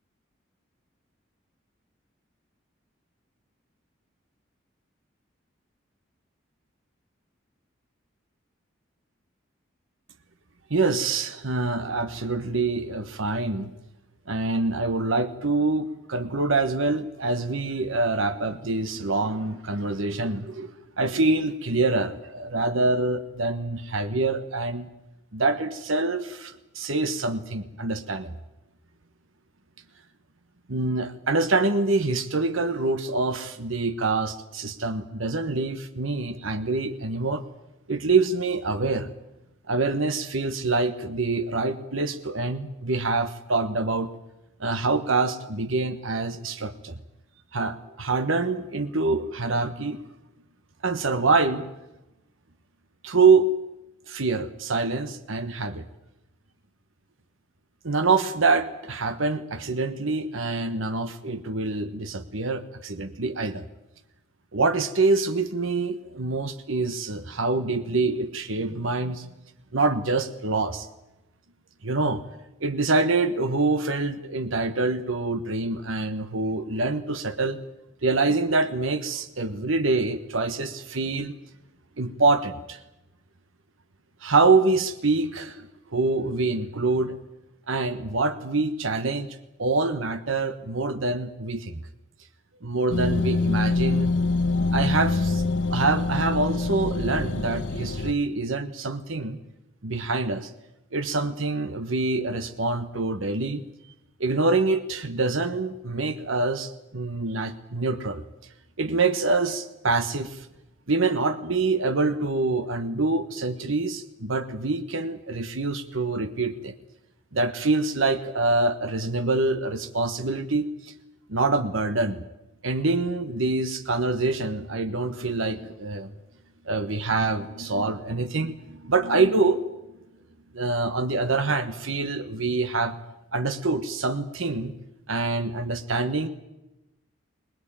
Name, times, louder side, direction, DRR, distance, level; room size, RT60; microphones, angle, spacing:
voice 1, 10.7-13.7 14.3-20.7 21.0-24.9 25.3-28.3 30.7-37.4 37.9-39.1 39.7-44.1 44.6-47.0 47.5-50.0 50.8-51.7 53.0-53.5 54.1-55.9 57.8-63.7 64.5-69.3 69.7-70.9 71.8-72.2 72.6-77.6 78.0-81.3 82.0-82.8 84.2-85.7 85.9-87.1 87.7-89.3 89.6-91.8 92.6-94.1 94.7-95.4 95.7-99.4 99.8-100.5 100.9-103.6 104.2-108.2 108.8-110.5 110.9-116.7 117.3-120.9 121.3-122.2 122.6-126.1 126.6-129.6 130.5-133.0 133.3-134.7 135.1-136.3, right 3 dB, 85° right, 8 dB, 1.3 m, -25 dB
sound 1, 92.9-98.1, left 3 dB, 70° left, 1.3 m, -25 dB
21.0 x 20.0 x 8.9 m, 0.96 s
head